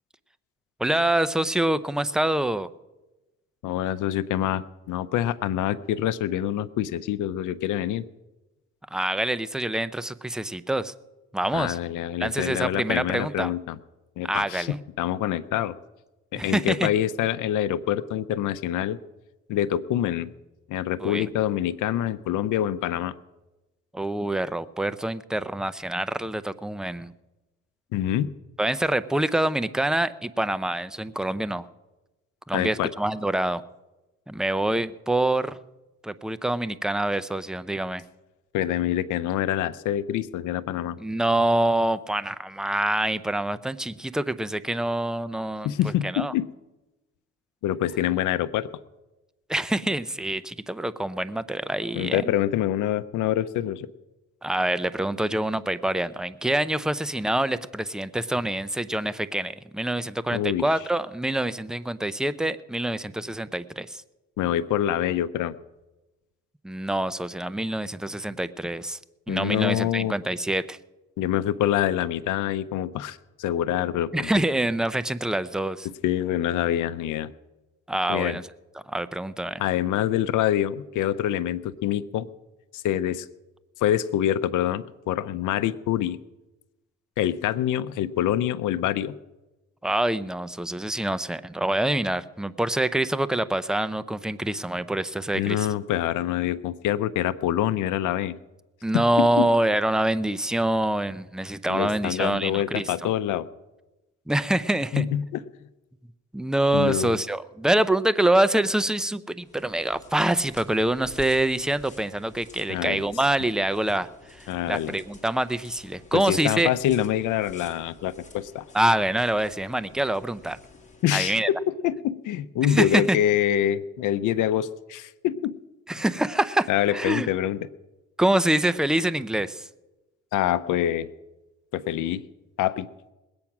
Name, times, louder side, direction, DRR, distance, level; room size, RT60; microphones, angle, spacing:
voice 1, 0.8-2.7 8.9-10.9 11.3-11.8 12.2-13.5 14.3-14.8 16.3-16.9 21.0-21.3 23.9-27.1 28.6-31.7 32.5-33.6 34.3-35.6 36.0-38.0 41.0-45.7 46.0-46.3 49.5-52.2 54.4-64.0 66.6-69.0 69.3-70.8 74.1-75.9 77.9-78.4 78.9-79.6 89.8-95.7 98.8-103.1 104.3-105.0 106.3-114.1 114.4-116.7 118.7-120.6 121.1-121.5 122.7-123.2 125.9-127.3 128.2-129.7, right 1 dB, ahead, 14 dB, 0.5 m, -25 dB
voice 2, 3.6-8.0 11.5-13.8 14.2-15.7 16.3-19.0 19.5-20.3 20.7-23.1 27.9-28.3 32.5-32.9 38.5-41.0 45.6-46.5 47.6-48.7 51.9-53.9 60.3-60.6 64.4-65.5 69.3-70.1 71.2-74.3 76.0-77.3 78.1-78.4 79.6-82.3 82.7-83.3 83.8-86.2 87.2-89.2 95.3-98.4 98.9-99.5 101.7-103.5 104.9-105.4 106.7-107.1 112.7-113.0 114.5-114.9 116.1-118.7 121.0-125.6 126.7-127.6 130.3-131.1 131.7-132.2 132.6-132.9, left 11 dB, 85° left, 14 dB, 0.6 m, -26 dB
sound 1, 109.4-121.3, left 4 dB, 25° left, 2.6 m, -50 dB
20.0 x 8.7 x 5.9 m, 1.0 s
cardioid pair, 90°, 30 cm